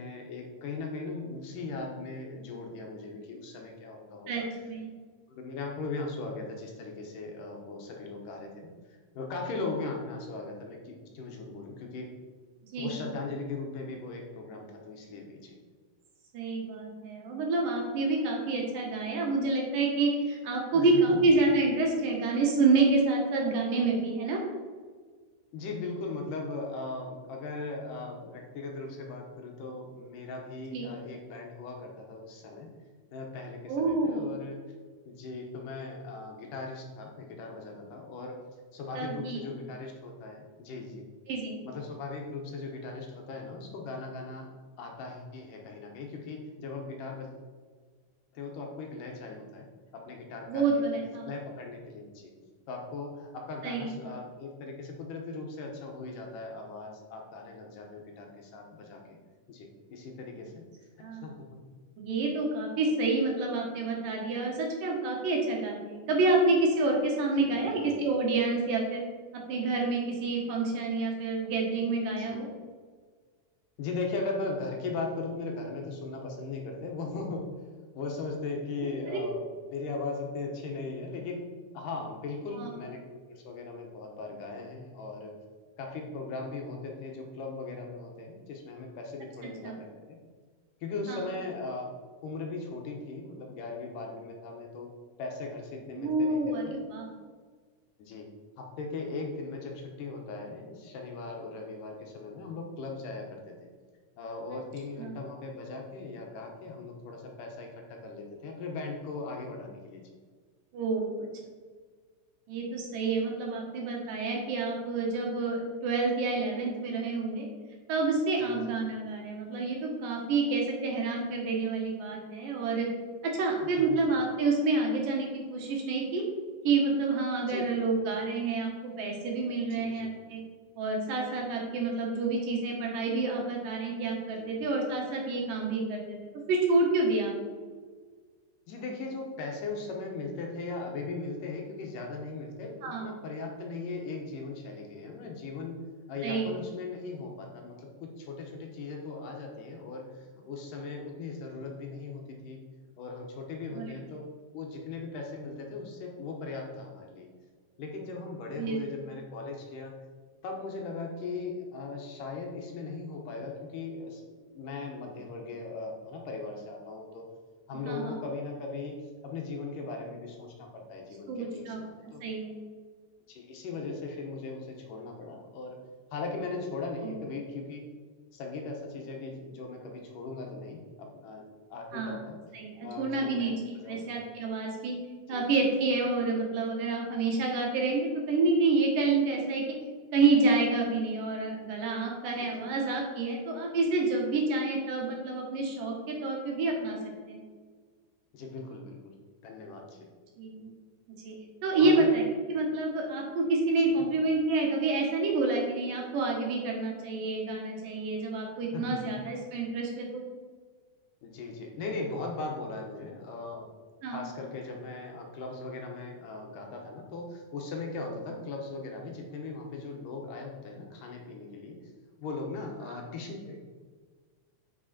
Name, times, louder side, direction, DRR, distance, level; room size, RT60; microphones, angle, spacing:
voice 1, 0.0-4.5 5.3-12.1 12.8-15.6 20.7-21.3 25.5-32.7 33.1-34.6 35.1-38.4 38.7-41.1 41.6-44.5 44.8-47.4 48.3-49.7 49.9-50.8 51.3-52.3 52.7-59.2 59.5-60.6 61.2-61.3 67.4-67.9 72.2-72.5 73.8-77.5 78.0-85.4 85.8-90.2 90.8-92.0 92.2-94.9 95.2-96.7 98.0-98.3 98.6-103.7 104.2-110.0 118.4-118.6 123.9-124.0 127.5-127.7 129.8-130.1 134.4-134.6 138.7-145.8 146.1-152.6 153.0-154.3 154.5-157.3 157.8-159.9 160.4-167.3 167.7-169.0 169.2-172.2 173.3-175.8 176.1-177.8 178.3-181.5 181.7-182.4 182.8-183.5 183.8-184.1 185.3-185.5 192.4-192.5 198.3-199.1 199.4-200.0 201.8-202.1 203.9-204.1 208.7-209.0 211.2-213.7 214.1-221.8 222.2-223.6, left 3 dB, 80° left, 1 dB, 2.8 m, -38 dB
voice 2, 4.3-4.9 12.7-13.0 16.3-24.4 30.7-30.9 33.7-34.3 39.0-39.4 41.3-41.6 50.5-51.3 53.6-54.1 61.0-61.3 62.0-69.0 69.5-72.5 78.8-79.2 82.5-82.7 89.6-89.8 91.1-91.2 95.9-97.1 105.0-105.2 110.7-111.3 112.5-117.5 117.9-122.9 123.2-126.2 126.6-130.4 130.8-137.6 142.8-143.1 146.2-146.5 153.7-153.8 158.6-158.8 167.8-168.1 171.3-171.8 172.2-172.5 177.0-177.1 181.9-182.2 182.5-183.5 183.9-184.9 185.3-189.8 190.1-197.4 200.4-200.7 201.2-201.4 201.6-202.2 202.5-210.3 214.0-214.3 222.9-223.0, right 3 dB, 85° right, 0 dB, 3.2 m, -28 dB
8.9 x 5.6 x 4.2 m, 1.5 s
omnidirectional pair, 3.8 m